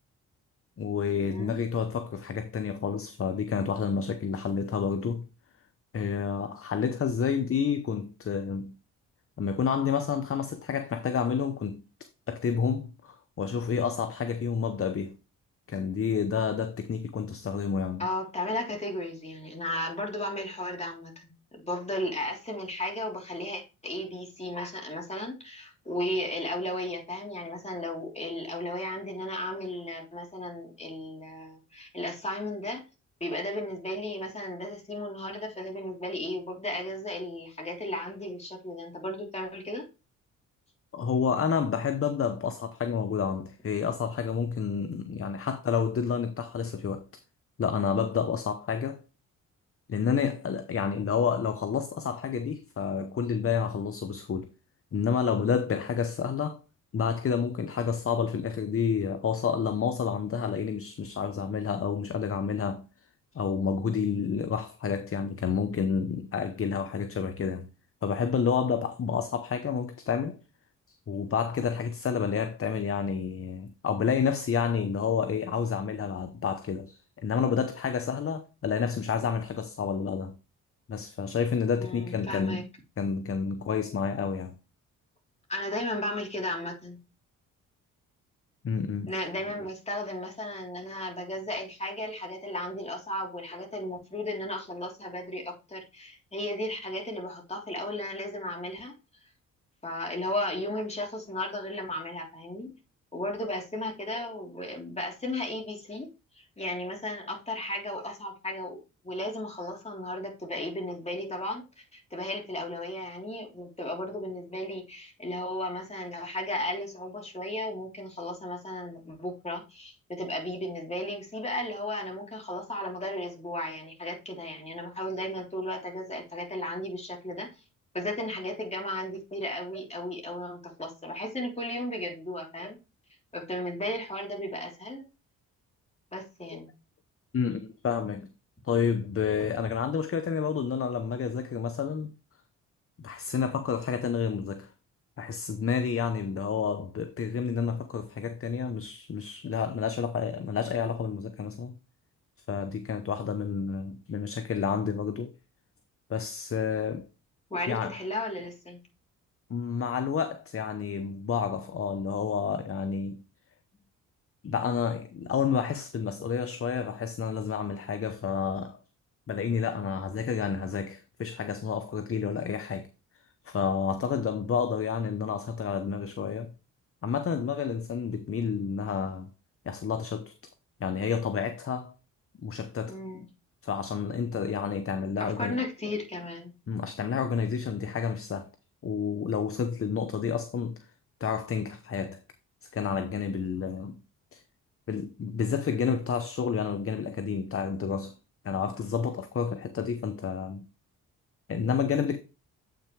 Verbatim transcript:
ودماغي تقعد تفكر في حاجات تانية خالص. فدي كانت واحدة من المشاكل اللي حليتها برضو. آه، حليتها ازاي دي؟ كنت آه، لما يكون عندي مثلا خمس ست حاجات محتاج اعملهم كنت اكتبهم واشوف ايه اصعب حاجة فيهم وابدأ بيها. كان دي ده ده التكنيك اللي كنت استخدمه يعني. اه، بتعملها كاتيجوريز يعني. انا برضو بعمل الحوار ده عامه. بفضل اقسم الحاجه وبخليها A B C مثلا مثلا والاولويه، فاهم يعني؟ مثلا لو الاولويه عندي ان انا اعمل مثلا الاساينمنت ده، بيبقى ده بالنسبه لي مثلا ده تسليمه النهارده، فده بالنسبه لي ايه، وببدا اجزأ الحاجات اللي عندي بالشكل ده. انت برضو بتعمل كده؟ هو انا بحب ابدأ باصعب حاجة موجودة عندي، هي اصعب حاجة ممكن يعني، حتى لو الديدلاين بتاعها لسه في وقت. لا، انا ببدأ باصعب حاجة، لان انا يعني اللي هو لو خلصت اصعب حاجه دي فكل الباقي هخلصه بسهوله. انما لو بدات بالحاجه السهله بعد كده ممكن الحاجه الصعبه اللي في الاخر دي اوصل، لما اوصل عندها الاقيني مش مش عاوز اعملها او مش قادر اعملها، او مجهودي اللي راح في حاجات يعني كان ممكن اجلها وحاجات شبه كده يعني. فبحب اللي هو ابدا باصعب حاجه ممكن تتعمل، وبعد كده الحاجات السهلة اللي هي بتتعمل يعني، او بلاقي نفسي يعني اللي هو ايه عاوز اعملها بعد بعد كده. انما لو بدأت بحاجة سهلة بلاقي نفسي مش عايز اعمل الحاجة الصعبة اللي بعدها. بس فشايف ان ده تكنيك امم كان كان فاهمك. كان كان كويس معايا قوي يعني. انا دايما بعمل كده عامه. م-م. لا، دايما بستخدم مثلا ان انا بجزأ الحاجة، الحاجات اللي عندي الاصعب والحاجات اللي المفروض ان انا اخلصها بدري اكتر، هي دي الحاجات اللي بحطها في الاول اللي انا لازم اعملها. فاللي هو يومي مش هيخلص النهارده غير لما اعملها، فاهمني؟ وبرضه بقسمها كده، وبقسمها A B C. يعني مثلا اكتر حاجة واصعب حاجة و- ولازم اخلصها النهارده بتبقى ايه بالنسبة لي؟ طبعا بتبقى هي اللي في الاولوية يعني. وبتبقى برضه بالنسبة لي اللي هو مثلا لو حاجة اقل صعوبة شوية وممكن اخلصها مثلا بكرة، بتبقى بي بالنسبة لي. وسي بقى اللي هو انا ممكن اخلصها على مدار الاسبوع، يعني حاجات كده يعني. انا بحاول دايما طول الوقت اجزأ الحاجات اللي عندي بالشكل ده، بالذات ان حاجات الجامعة عندي كتيرة قوي قوي قوي ما بتخلصش. بحس ان كل يوم بيجددوها، فاهم؟ فبالنسبة لي الحوار ده بيبقى اسهل. بس يعني. م-م. فاهمك. طيب آه، انا كان عندي مشكلة تانية برضه، ان انا لما اجي اذاكر مثلا بحس اني افكر في حاجة تانية غير المذاكرة. بحس دماغي يعني اللي هو ب- بترغمني ان انا افكر في حاجات تانية مش مش لا ملهاش علاقة ملهاش اي علاقة بالمذاكرة مثلا. فدي كانت واحدة من من المشاكل اللي عندي برضو. بس آه، وعرفت يعني تحلها ولا لسه؟ مع الوقت يعني بعرف اه اللي هو يعني بقى انا اول ما بحس بالمسؤولية شوية بحس ان انا لازم اعمل حاجة، ف بلاقيني لا انا هذاكر يعني هذاكر، مفيش حاجة اسمها افكار تجيلي ولا اي حاجة. فاعتقد إن بقدر يعني ان انا اسيطر على دماغي شوية. عامة دماغ الانسان بتميل انها يحصل لها تشتت، يعني هي طبيعتها مشتتة. امم فعشان انت يعني تعمل لها افكارنا كتير كمان. مم، عشان تعملها اورجانيزيشن دي حاجة مش سهلة. ولو وصلت للنقطة دي أصلا تعرف تنجح في حياتك، إذا كان على الجانب ال... بال- بالذات في الجانب بتاع الشغل يعني، والجانب الأكاديمي بتاع الدراسة. يعني لو عرفت تظبط أفكارك في الحتة دي فأنت. إنما الجانب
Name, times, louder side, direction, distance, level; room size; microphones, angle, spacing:
voice 1, 0.8-5.3 5.9-8.7 9.4-11.8 12.3-15.2 15.7-18.1 40.9-47.0 47.6-49.0 49.9-54.5 54.9-56.6 56.9-62.8 63.3-67.7 68.0-70.4 70.9-80.3 80.9-82.6 83.0-84.5 88.6-89.1 136.5-136.6 137.3-138.3 138.6-142.1 143.0-144.7 145.2-151.7 152.5-155.3 156.1-157.1 157.7-157.9 159.5-163.2 164.4-168.8 169.3-172.9 173.4-176.5 177.0-179.3 179.7-180.3 180.8-181.9 182.4-183.0 183.6-185.6 186.7-188.5 188.8-190.8 191.2-192.2 192.6-193.9 194.3-194.4 194.9-198.2 198.4-200.6 201.5-202.2, left 6 dB, 40° left, 0.8 m, -29 dB
voice 2, 18.0-32.8 33.2-39.8 81.8-82.6 85.5-87.0 89.1-98.9 99.8-102.7 103.1-106.1 106.4-108.8 109.0-111.6 111.9-127.5 127.9-132.8 133.3-135.0 136.1-136.7 157.5-158.8 182.9-183.3 185.2-186.5, left 1 dB, 20° left, 3.5 m, -35 dB
8.1 x 5.9 x 3.2 m
supercardioid pair, 60°, 34 cm